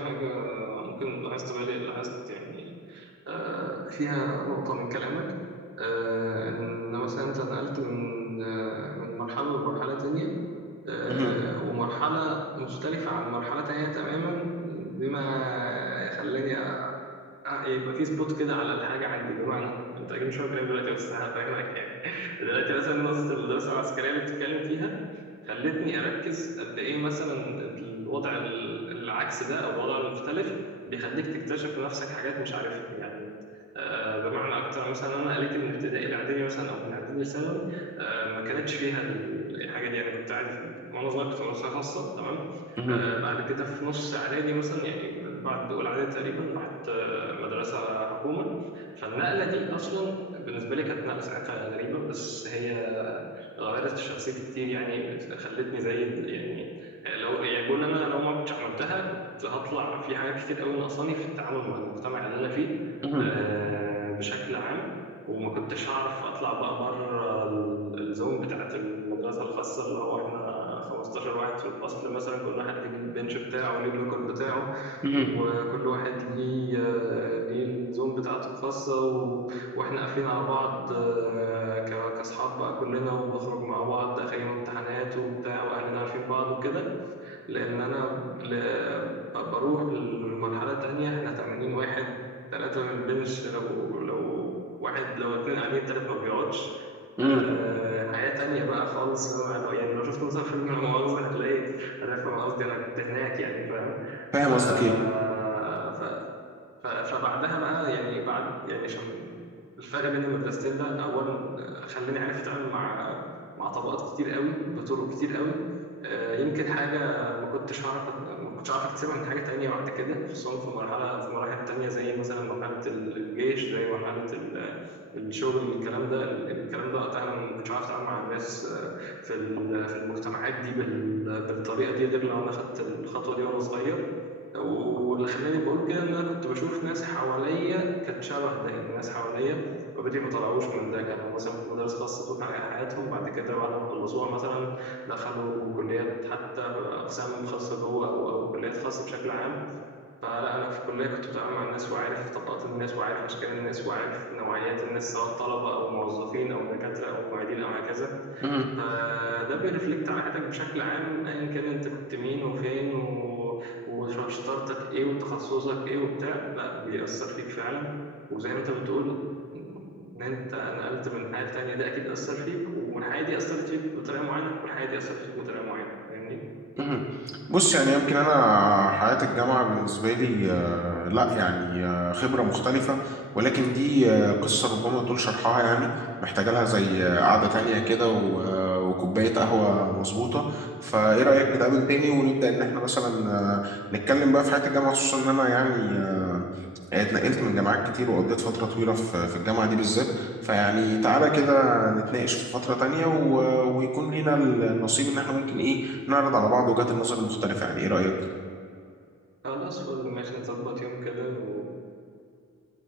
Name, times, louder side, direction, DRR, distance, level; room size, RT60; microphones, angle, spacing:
voice 1, 0.0-5.3 5.8-10.3 10.8-16.9 17.4-24.9 25.4-30.5 30.9-33.3 33.7-42.6 42.9-48.5 48.7-64.9 65.3-86.9 87.2-92.1 92.5-96.9 97.2-106.2 106.8-109.3 109.8-113.2 113.6-115.6 116.0-124.7 125.1-134.0 134.5-139.6 139.9-149.6 150.2-167.9 168.3-169.2 169.5-176.4 187.5-187.6 209.4-211.6, right 2 dB, 50° right, -3 dB, 1.2 m, -30 dB
voice 2, 104.3-104.9 158.4-158.7 176.8-177.0 177.5-196.4 196.9-208.1, right 1 dB, 15° right, 1 dB, 0.7 m, -24 dB
11.5 x 10.0 x 2.2 m, 2.2 s
head